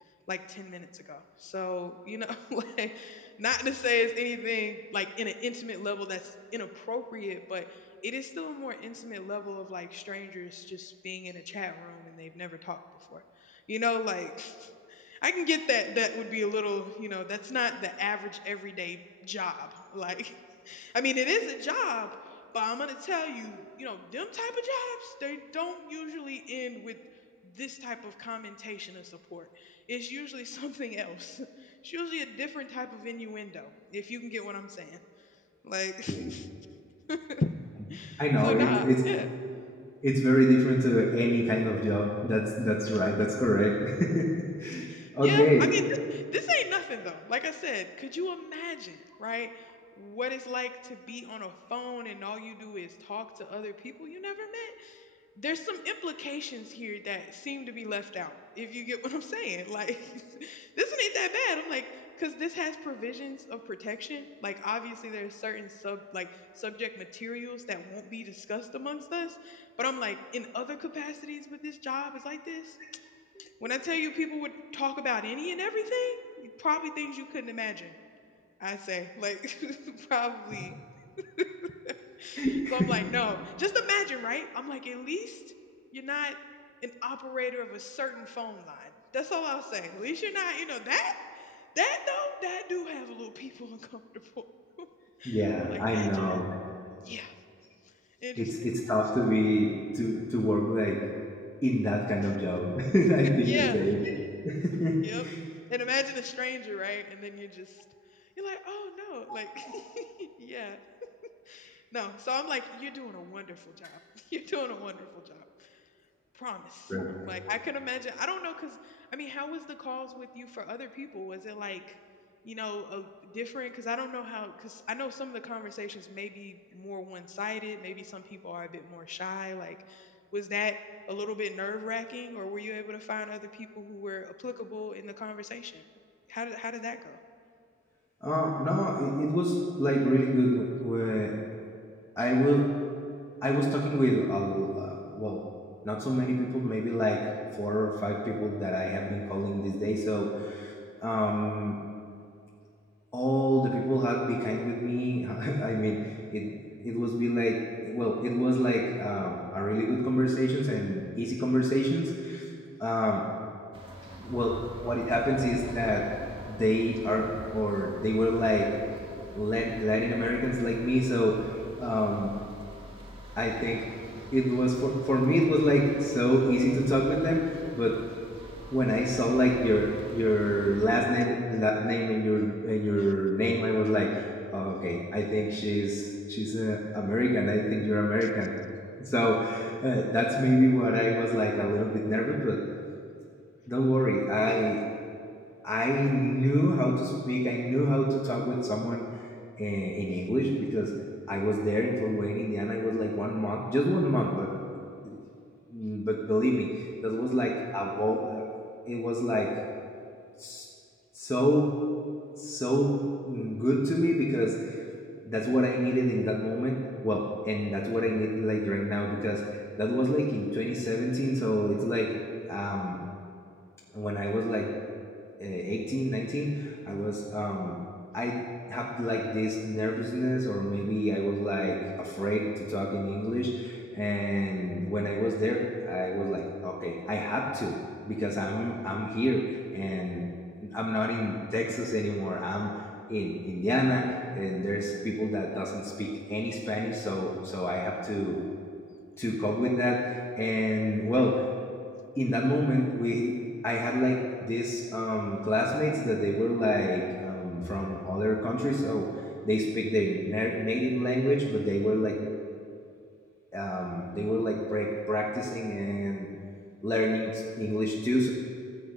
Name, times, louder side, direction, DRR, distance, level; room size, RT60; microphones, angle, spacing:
voice 1, 0.3-12.8 13.1-20.3 20.7-27.0 27.4-35.0 35.6-36.5 37.1-37.5 37.9-39.3 44.9-45.8 46.1-49.7 50.0-55.1 55.4-72.8 73.4-77.9 78.6-80.8 81.2-85.4 85.9-86.4 86.8-94.0 94.4-94.5 94.8-94.9 95.2-96.5 97.0-97.3 98.2-98.7 102.2-102.3 103.4-103.8 105.0-105.3 105.7-107.8 108.4-110.8 111.5-115.7 116.3-121.8 122.4-130.8 131.1-135.8 136.3-137.2 183.0-183.1, left 5 dB, 35° left, 12 dB, 0.5 m, -35 dB
voice 2, 38.2-39.0 40.0-44.9 45.1-45.6 82.4-82.8 95.2-96.4 98.4-101.0 101.6-104.0 104.4-105.4 109.3-109.7 116.9-117.1 138.2-141.3 142.2-142.7 143.4-145.4 145.8-147.2 147.6-150.7 151.0-151.8 153.1-156.5 156.8-162.5 162.8-163.2 164.2-164.6 164.8-166.0 166.5-168.7 169.3-172.3 173.4-173.9 174.3-178.0 178.7-188.5 189.0-192.6 193.7-194.8 195.6-199.3 199.6-200.9 201.3-204.5 205.0-205.2 205.7-208.4 208.9-209.5 210.4-210.6 211.1-211.7 212.4-214.9 215.2-222.1 222.5-223.0 223.9-224.7 225.4-227.8 228.1-228.4 228.7-237.7 238.0-240.3 240.6-242.7 243.1-248.4 249.2-251.5 252.2-253.3 253.6-259.1 259.4-262.2 263.5-266.3 266.8-268.3, equal, 15° left, -4 dB, 1.3 m, -27 dB
sound 1, 163.7-180.9, equal, 25° right, 1.9 m, -45 dB
16.0 x 14.5 x 5.4 m, 2.4 s
head